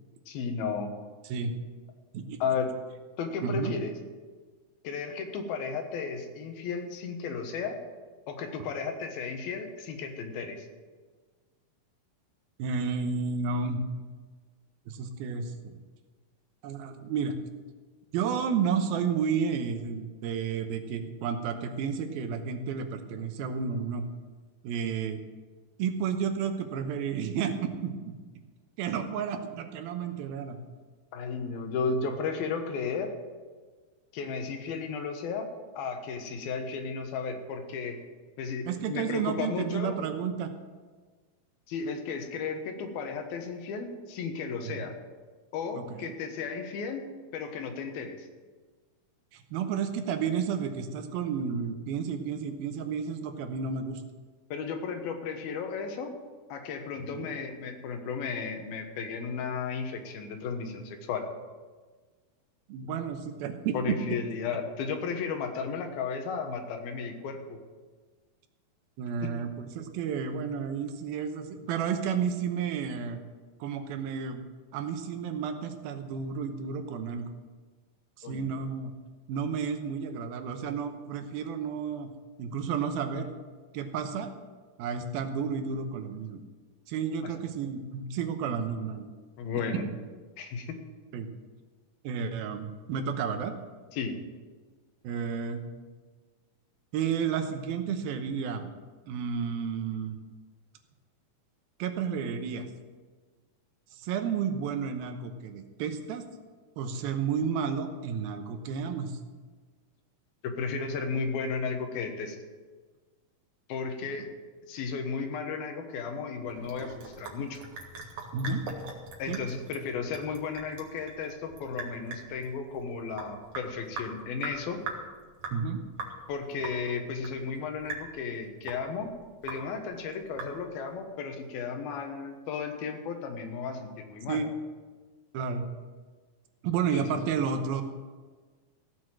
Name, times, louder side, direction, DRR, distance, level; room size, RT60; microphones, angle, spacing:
voice 1, 0.3-0.9 2.4-2.8 3.2-3.9 4.8-7.8 8.3-10.7 31.1-33.1 34.1-35.5 35.8-38.0 38.4-40.0 41.7-44.9 45.5-47.1 47.3-48.3 54.5-56.1 56.5-61.2 63.7-67.6 69.2-69.3 78.2-78.5 87.2-87.3 89.4-89.9 90.4-90.8 93.9-94.2 110.4-112.4 113.7-114.3 114.7-117.6 119.2-124.8 126.3-129.1 129.4-134.4 136.9-137.3, left 5 dB, 90° left, 5 dB, 3.2 m, -34 dB
voice 2, 3.4-3.8 12.6-13.8 14.9-15.7 16.6-17.4 18.1-24.1 24.6-25.2 25.8-28.1 28.8-30.6 38.7-40.5 44.7-44.8 45.7-46.1 49.3-54.0 57.1-57.3 62.7-64.0 69.0-73.2 73.6-74.4 74.7-77.2 78.2-78.9 79.3-82.1 82.4-83.3 83.7-84.3 84.8-86.4 86.9-89.1 91.1-91.3 92.0-93.5 95.0-95.6 96.9-98.7 99.1-100.2 101.8-102.7 103.9-106.2 106.8-109.1 118.3-118.6 119.3-119.4 125.5-125.8 134.3-134.5 135.3-135.7 136.6-137.8, right 6 dB, 85° right, 6 dB, 2.9 m, -31 dB
Sink (filling or washing) / Drip, 116.5-130.9, right 4 dB, 55° right, 2.6 m, -42 dB
16.0 x 6.4 x 7.5 m, 1.4 s
omnidirectional pair, 4.2 m